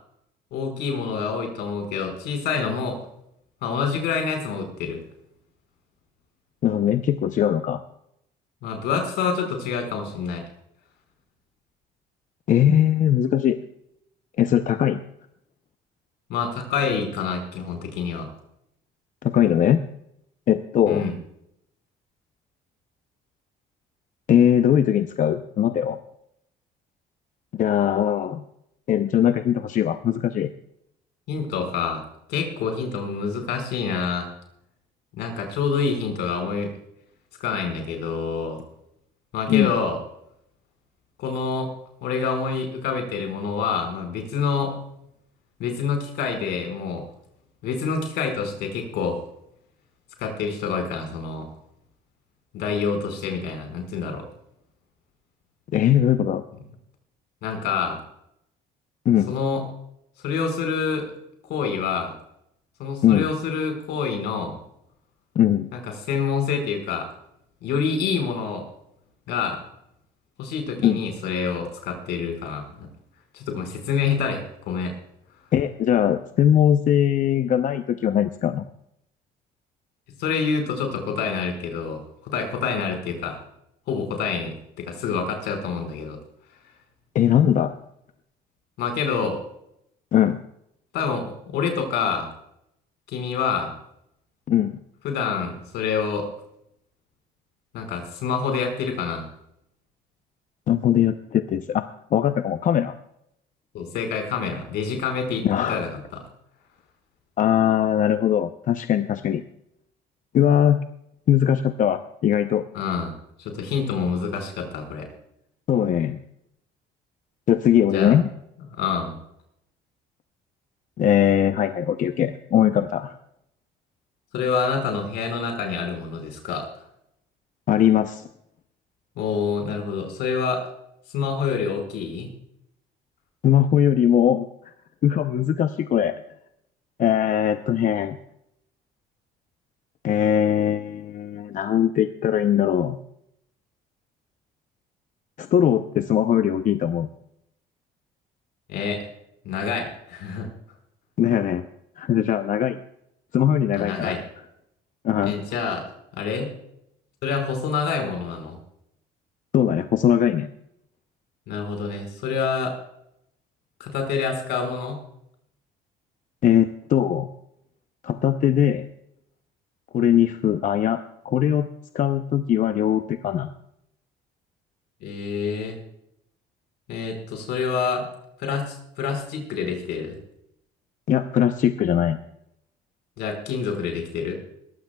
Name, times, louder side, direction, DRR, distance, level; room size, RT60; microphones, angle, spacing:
voice 1, 0.5-3.0 3.6-5.0 8.6-10.4 16.3-18.3 20.9-21.1 31.3-32.0 32.3-34.3 35.1-36.7 37.4-38.6 39.3-40.0 41.2-41.7 42.0-44.7 45.6-47.1 47.6-49.2 50.2-51.5 52.5-54.2 57.4-58.0 59.3-59.6 60.2-61.1 61.5-62.1 62.8-64.6 65.7-65.8 66.1-67.1 67.6-68.7 69.3-69.6 70.4-72.9 73.3-74.9 80.2-83.4 83.9-86.2 88.8-89.4 90.9-92.3 93.1-93.7 95.0-96.3 97.7-99.3 103.7-106.2 112.7-113.1 113.4-115.1 117.9-118.1 118.8-119.2 124.3-126.7 129.2-130.6 131.1-132.3 148.7-149.1 149.4-150.5 153.7-154.2 155.2-155.8 156.2-156.5 157.2-158.6 161.5-162.7 163.8-165.0 175.0-175.8 176.9-178.1 178.4-180.2 183.2-184.3, left 5 dB, 80° left, 4 dB, 4.9 m, -27 dB
voice 2, 6.6-7.8 12.5-13.6 14.4-15.0 19.2-19.8 20.5-21.0 24.3-26.0 27.5-28.4 28.9-30.5 39.5-39.7 55.7-56.4 59.1-59.3 63.0-63.3 65.4-65.7 70.8-71.0 75.5-78.7 87.1-87.7 90.1-90.4 94.5-94.8 100.7-103.0 105.4-105.8 107.4-109.4 110.3-110.8 111.3-112.7 115.7-116.2 117.5-118.3 121.0-123.2 127.7-128.2 133.4-134.7 135.0-136.1 137.0-138.2 140.0-143.0 145.4-147.1 151.2-151.7 152.0-152.8 153.3-154.1 155.0-155.4 159.5-160.5 166.4-167.3 168.0-168.9 169.9-171.0 171.2-171.7 171.9-173.5 181.1-182.2, left 10 dB, 50° left, 9 dB, 0.7 m, -20 dB
21.0 x 15.5 x 2.3 m, 0.75 s
cardioid pair, 110°, 17 cm